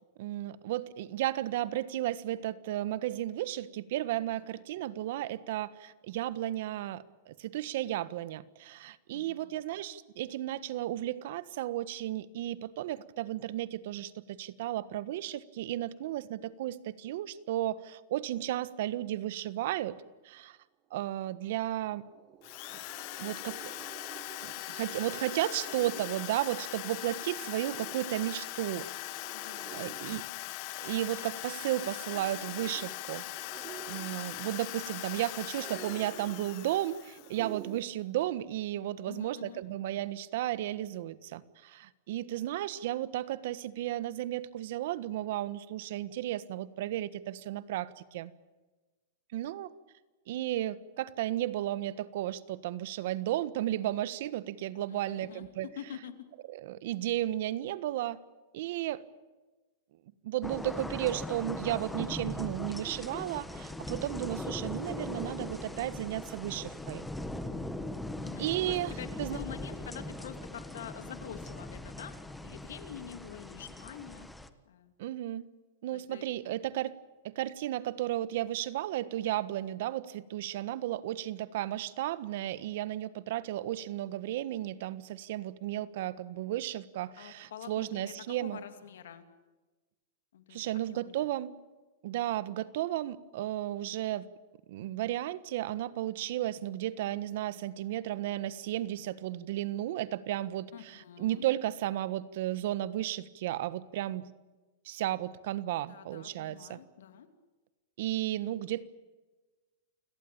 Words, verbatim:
М, вот я когда обратилась в этот, э, магазин вышивки, первая моя картина была — это яблоня, э, цветущая яблоня. И вот я, знаешь, этим начала увлекаться очень, и потом я как-то в интернете тоже что-то читала про вышивки и наткнулась на такую статью, что очень часто люди вышивают, э, для вот как хот вот хотят что-то вот, да, вот чтоб воплотить свою какую-то мечту. Э, и и вот как посыл посылают в вышивку. М, вот, допустим, там: "Я хочу, чтоб у меня там был дом, я вот вышью дом, и вот, возможно, как бы моя мечта реализуется". И ты знаешь, я вот так это себе на заметку взяла, думаю: "Вау, ну слушай, интересно вот проверить это всё на практике". Ну, и как-то не было у меня такого, что там вышивать дом там либо машину, такие глобальные как Мгм. бы, э, идей у меня не было. И вот был такой период, что, м, я вот ничем, ну, не вышивала, а потом думаю: "Слушай, ну, наверно, надо вот опять заняться вышивкой". То есть И у тебя ты это зна был момент, когда ты просто как-то забросила это, да? И времени не было, и желания, э, Мгм. то Ну, есть ты смотри, эта кар картина, которую вот я вышивала, эту яблоню, да, вот цветущую, она была очень такая масштабная, и я на неё потратила очень много времени. Там совсем вот мелкая как бы вышивка, А полотно сложная примерно какого схема. размера? Вот этой Слушай, ну, в картины? готовом да, в готовом, э, уже, м, варианте она получилась, ну, где-то, я не знаю, сантиметров, наверно, семьдесят вот в длину. Это прям вот не Мгм. только сама вот, э, зона вышивки, а вот прям вся вот канва Да-да, получается. понимаю, да. И, ну, где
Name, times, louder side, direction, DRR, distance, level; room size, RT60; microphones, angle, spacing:
voice 1, 0.2-20.0 20.2-20.6 20.9-22.0 23.2-23.7 24.4-28.9 29.7-30.2 30.8-33.2 33.9-48.3 49.3-49.7 50.3-55.7 56.5-58.2 58.5-59.0 60.2-67.1 68.4-69.4 75.0-75.5 75.8-77.0 77.2-88.6 90.5-91.5 92.0-94.3 94.7-104.3 104.8-106.8 108.0-108.8, right 13 dB, 65° right, 16 dB, 1.4 m, -34 dB
voice 2, 9.1-9.6 29.3-30.0 39.1-39.6 54.9-56.2 68.2-72.1 72.4-74.3 74.6-74.9 75.9-76.2 87.2-89.3 90.3-91.4 100.7-101.4 105.9-107.3, left 9 dB, 80° left, 8 dB, 2.9 m, -47 dB
sound 1, 21.8-37.8, right 12 dB, 30° right, 0.8 m, -51 dB
Drill, 22.4-37.6, left 20 dB, 50° left, 1.5 m, -41 dB
Storm Lighting flood thunderclap, 60.4-74.5, left 1 dB, 5° left, 1.4 m, -40 dB
29.5 x 17.5 x 8.8 m, 1.2 s
hypercardioid pair, 135°, 0 cm